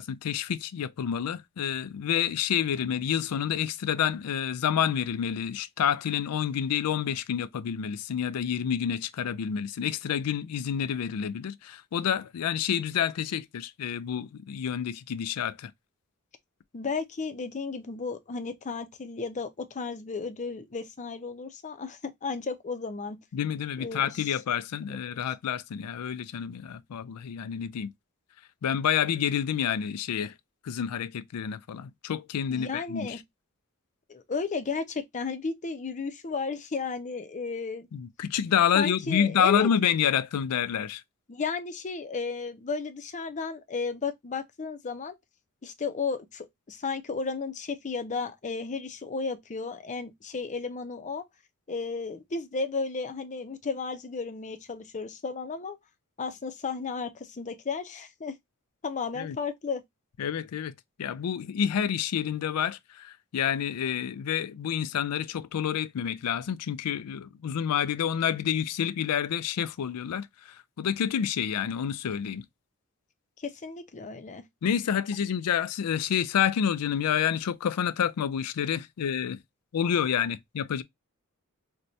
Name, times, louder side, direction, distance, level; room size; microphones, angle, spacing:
voice 1, 0.0-15.7 23.3-27.9 28.6-30.3 30.6-33.2 37.9-41.0 59.2-59.4 60.2-60.7 61.0-70.3 70.8-72.4 74.6-79.4 79.7-80.8, left 8 dB, 85° left, 0.4 m, -28 dB
voice 2, 16.7-23.2 23.8-24.4 32.5-33.2 34.1-37.9 38.7-39.7 41.3-45.1 45.6-51.2 51.7-55.8 56.2-58.3 58.8-59.8 73.4-74.4, left 4 dB, 35° left, 0.5 m, -34 dB
4.3 x 2.2 x 2.6 m
head